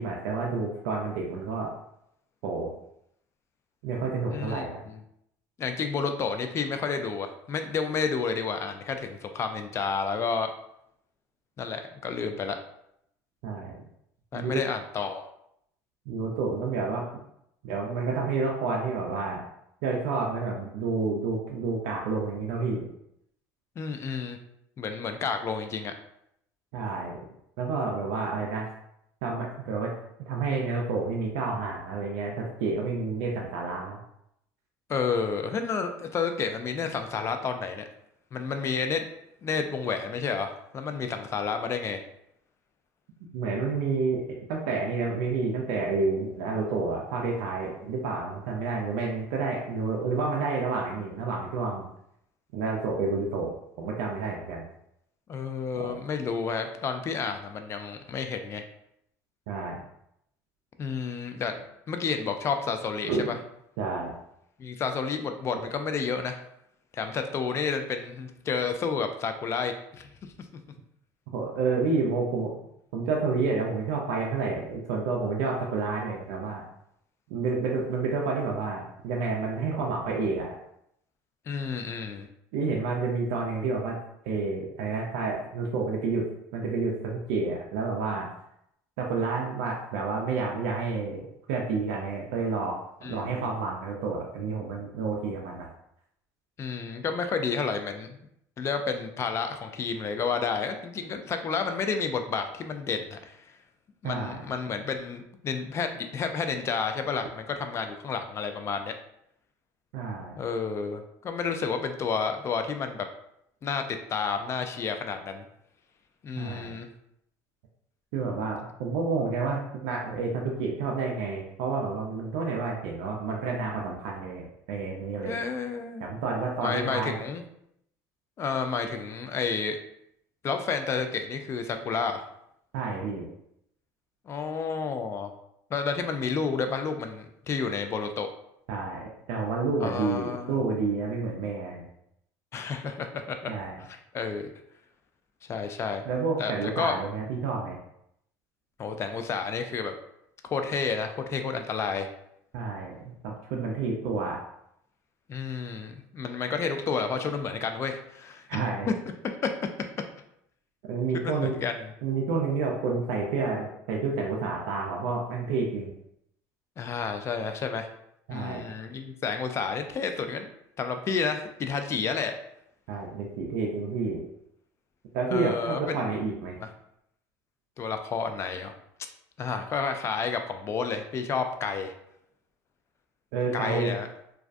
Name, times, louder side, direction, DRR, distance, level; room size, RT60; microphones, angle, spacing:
voice 1, 0.0-1.7 2.4-2.7 3.8-4.8 13.4-13.9 14.3-14.6 16.1-17.0 17.6-19.4 19.8-22.8 26.7-27.2 27.6-28.7 29.2-29.9 30.2-34.0 43.3-51.9 52.5-54.7 55.8-56.0 59.5-59.8 63.0-63.4 63.8-64.1 71.3-72.5 72.9-76.7 77.3-80.5 82.5-84.0 84.3-86.3 86.5-88.3 89.0-91.2 91.5-92.8 93.1-95.7 104.0-104.4 109.9-110.4 116.4-116.7 118.1-125.3 126.0-127.2 132.7-133.3 138.7-141.8 143.5-143.8 146.1-147.8 152.5-154.4 158.5-158.9 160.9-161.6 162.0-165.9 168.3-168.6 172.9-174.3 175.1-176.6 183.3-183.9, right 4 dB, 80° right, -1 dB, 0.4 m, -29 dB
voice 2, 4.3-5.0 5.6-10.5 11.6-12.6 14.3-15.2 23.8-24.4 24.8-25.9 34.9-37.9 38.3-39.1 39.4-42.0 55.3-58.6 60.8-61.5 61.9-63.3 64.6-66.4 66.9-70.1 81.5-82.3 93.0-93.5 96.6-98.2 98.6-103.5 104.0-108.9 110.4-113.1 113.6-115.4 116.2-116.9 125.2-126.1 126.6-127.4 128.4-129.8 130.4-132.3 134.3-135.3 135.7-138.3 139.8-140.6 142.5-143.5 143.8-144.5 145.5-146.0 146.4-147.0 148.8-149.9 150.5-152.1 155.3-158.6 158.9-159.0 159.4-159.9 161.1-161.9 166.8-167.9 168.3-170.5 170.8-172.3 175.3-176.1 176.6-176.7 177.8-178.7 179.4-181.9 183.5-184.1, left 5 dB, 35° left, 7 dB, 0.3 m, -30 dB
2.3 x 2.2 x 2.5 m, 0.76 s
supercardioid pair, 95°, 8 cm